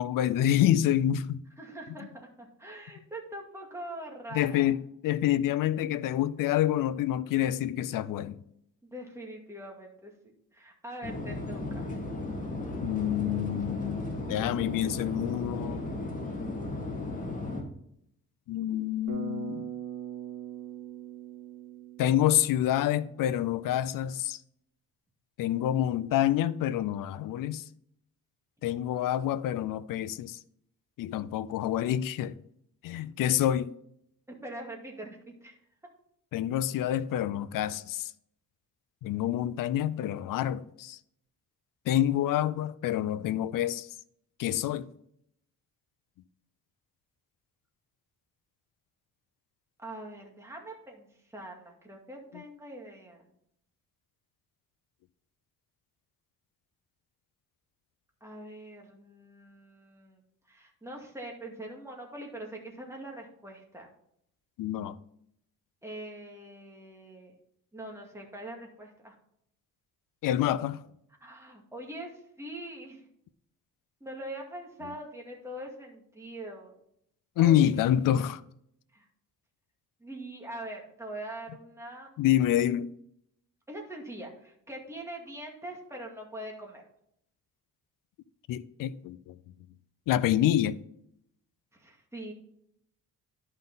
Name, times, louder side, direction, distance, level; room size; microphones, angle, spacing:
voice 1, 0.0-1.4 4.3-8.4 12.8-15.8 18.5-19.7 22.0-24.4 25.4-27.6 28.6-30.4 31.0-32.3 32.8-33.7 36.3-38.1 39.0-41.0 41.9-43.9 44.4-44.9 52.3-52.4 64.6-65.0 70.2-70.8 77.4-78.4 82.2-82.9 88.5-89.3 90.1-90.8, left 11 dB, 80° left, 0.6 m, -27 dB
voice 2, 1.6-4.7 8.9-10.1 10.5-11.9 34.4-35.6 49.8-53.3 58.2-60.2 60.5-63.9 65.8-67.3 67.7-69.1 71.2-73.1 74.0-76.7 77.4-77.5 78.9-79.1 80.0-82.1 83.7-86.8 91.7-92.3, right 1 dB, 10° right, 2.2 m, -43 dB
sound 1, 11.0-17.6, left 2 dB, 25° left, 2.1 m, -35 dB
Bass guitar, 19.1-23.2, right 9 dB, 45° right, 3.1 m, -41 dB
11.5 x 5.4 x 4.0 m
cardioid pair, 115°, 33 cm